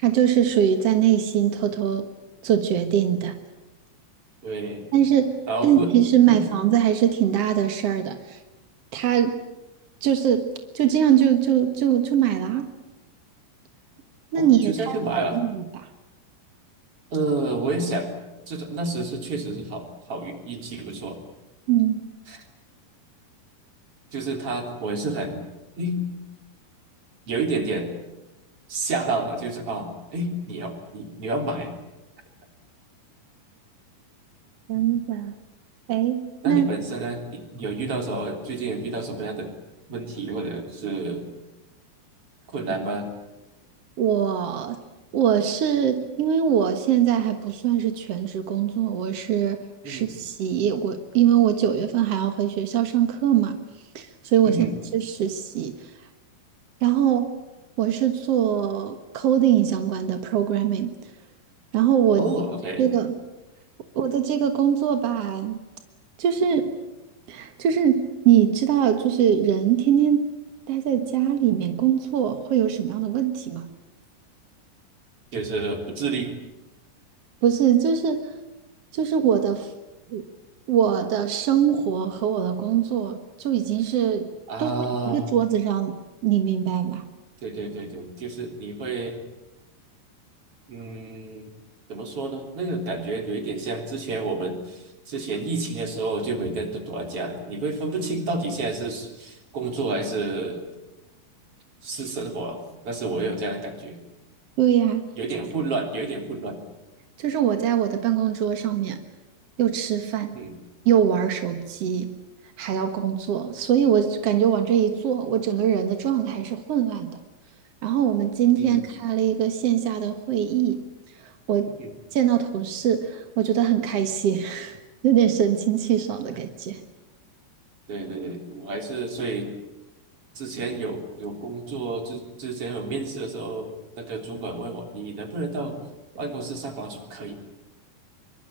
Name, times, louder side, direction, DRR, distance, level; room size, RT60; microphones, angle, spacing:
voice 1, 0.0-2.1 2.4-3.4 4.9-8.4 8.9-9.4 10.0-10.5 10.7-12.7 14.3-15.9 21.7-22.1 34.7-35.4 35.9-36.7 44.0-44.8 45.1-53.6 53.9-54.7 54.9-55.9 56.8-57.3 57.8-60.9 61.7-62.2 62.8-63.2 63.9-65.6 66.2-66.7 67.3-70.3 70.7-73.7 77.4-78.3 78.9-79.7 80.1-80.2 80.7-84.3 84.6-86.0 86.2-87.0 104.6-105.1 107.2-109.0 109.6-110.4 110.8-112.1 112.6-117.2 117.8-120.8 121.2-121.8 122.1-126.8, right 9 dB, 60° right, 7 dB, 1.6 m, -22 dB
voice 2, 4.4-4.9 5.5-5.9 6.3-6.4 14.4-15.4 17.1-18.1 18.5-21.2 22.3-22.4 24.1-25.5 25.8-26.0 27.3-27.9 28.7-31.8 36.4-39.5 39.9-41.3 42.5-43.1 49.8-50.1 54.4-54.8 62.2-62.8 75.3-76.3 84.5-85.3 87.4-89.2 90.7-91.5 91.9-100.6 101.8-104.0 105.2-106.6 110.3-110.5 118.6-118.8 121.8-121.9 127.9-129.5 130.3-135.8 136.2-137.4, right 3 dB, 35° right, 4 dB, 4.2 m, -30 dB
25.5 x 24.0 x 8.8 m, 1.0 s
omnidirectional pair, 4.7 m